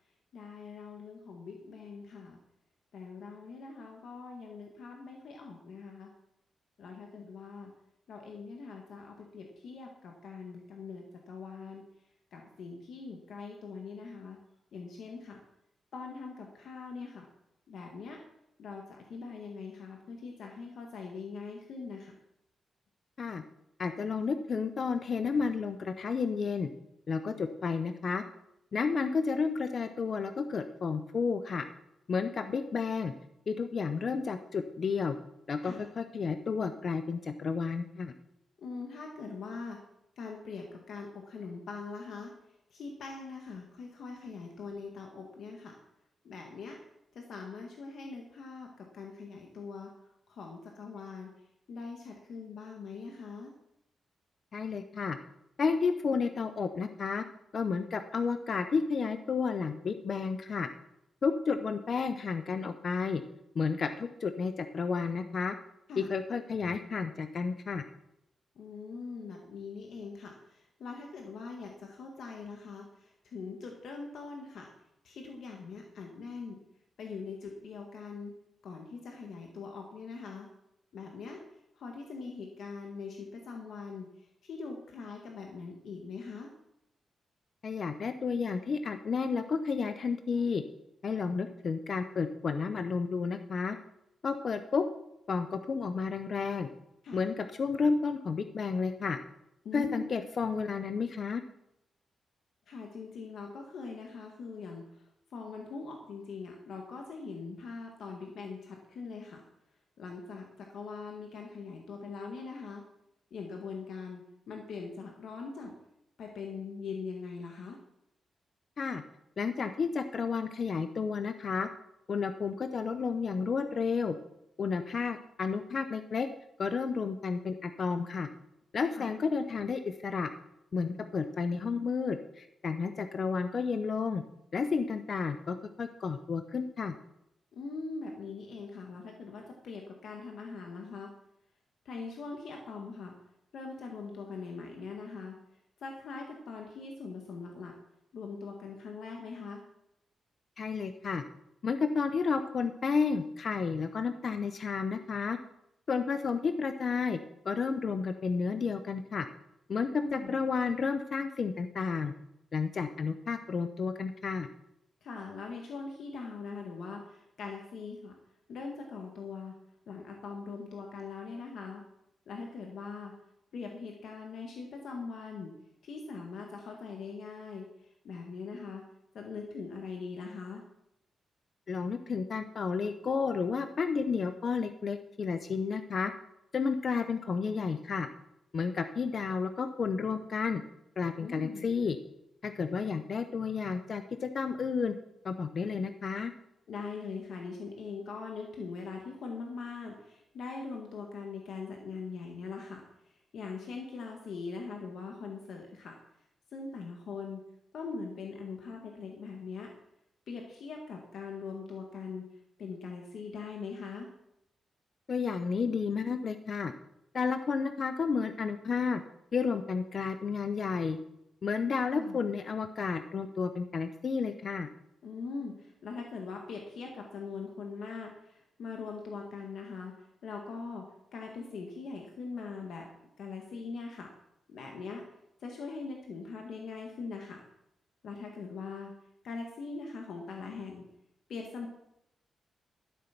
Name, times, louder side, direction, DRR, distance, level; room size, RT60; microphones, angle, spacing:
voice 1, 0.3-2.4 2.9-6.1 6.8-7.7 8.1-11.8 12.3-14.4 14.7-15.4 15.9-17.2 17.7-18.2 18.6-22.1 35.6-35.9 38.6-39.8 40.2-42.3 42.7-45.7 46.2-46.8 47.1-49.9 50.3-51.3 51.7-53.5 65.9-66.1 68.5-74.7 75.0-76.6 77.0-78.3 78.6-80.5 80.9-81.4 81.7-84.1 84.4-86.5 97.0-97.2 99.6-100.0 102.7-105.0 105.3-109.4 110.0-112.8 113.3-114.2 114.5-115.7 116.2-117.8 128.9-129.1 137.5-141.1 141.8-143.1 143.5-145.4 145.8-147.7 148.1-149.6 160.0-160.4 165.0-168.1 168.5-169.5 169.9-171.8 172.3-173.1 173.5-175.5 175.8-178.8 179.1-180.6 191.2-191.7 196.7-205.9 206.5-207.4 207.7-209.7 210.3-212.2 212.6-214.1 221.9-222.2 225.0-230.8 231.1-232.9 233.2-234.1 234.5-235.0 235.4-237.4 238.0-238.9 239.2-240.8 241.3-241.7, left 4 dB, 70° left, 1 dB, 1.7 m, -42 dB
voice 2, 23.8-26.7 27.1-28.2 28.7-31.7 32.1-33.1 33.5-35.2 35.5-38.1 54.5-55.2 55.6-57.2 57.5-60.7 61.2-63.2 63.6-65.6 66.0-67.8 87.6-90.6 91.0-93.8 94.2-94.8 95.3-96.7 97.1-99.2 99.7-101.4 118.8-119.0 119.4-121.7 122.1-124.2 124.6-126.3 126.6-128.3 128.7-130.3 130.7-134.2 134.5-136.9 150.6-151.2 151.6-155.4 155.9-157.2 157.5-159.3 159.7-162.1 162.5-164.5 181.7-186.1 186.5-188.1 188.5-190.6 191.0-192.0 192.4-194.9 195.2-196.3 215.1-216.7 217.1-219.0 219.3-221.0 221.4-224.7, left 5 dB, 40° left, 9 dB, 0.6 m, -31 dB
13.0 x 7.8 x 5.9 m, 0.82 s
wide cardioid pair, 180°, 0 cm